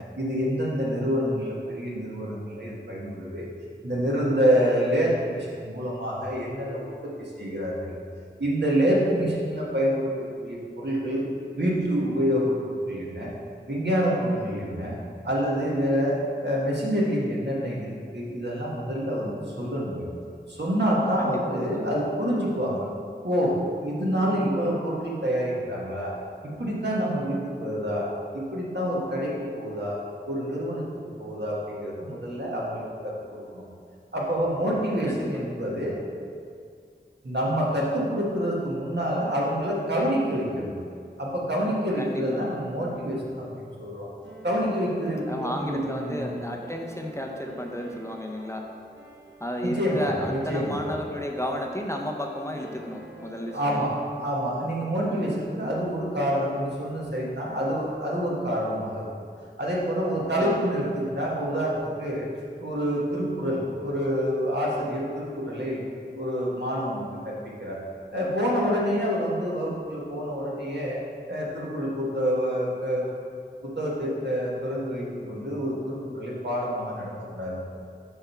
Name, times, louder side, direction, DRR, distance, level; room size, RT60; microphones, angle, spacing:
voice 1, 0.2-3.5 3.8-8.0 8.4-10.1 10.4-11.2 11.6-13.3 13.7-15.0 15.2-20.1 20.5-22.9 23.2-23.5 23.8-26.2 26.4-28.1 28.3-30.0 30.3-30.9 31.2-33.6 34.1-36.0 37.2-40.7 41.2-44.1 44.4-46.3 49.6-50.9 53.5-59.1 59.6-62.3 62.6-65.8 66.2-67.8 68.1-71.0 71.3-73.1 73.6-77.6, equal, 70° right, -5 dB, 1.5 m, -27 dB
voice 2, 35.0-35.8 41.9-43.1 45.3-48.7 49.4-53.8 55.1-55.4 60.4-60.7, equal, 15° left, 1 dB, 0.6 m, -33 dB
sound 1, 44.2-53.7, right 3 dB, 85° right, 1.2 m, -46 dB
6.9 x 3.5 x 5.7 m, 2.3 s
wide cardioid pair, 40°, 18 cm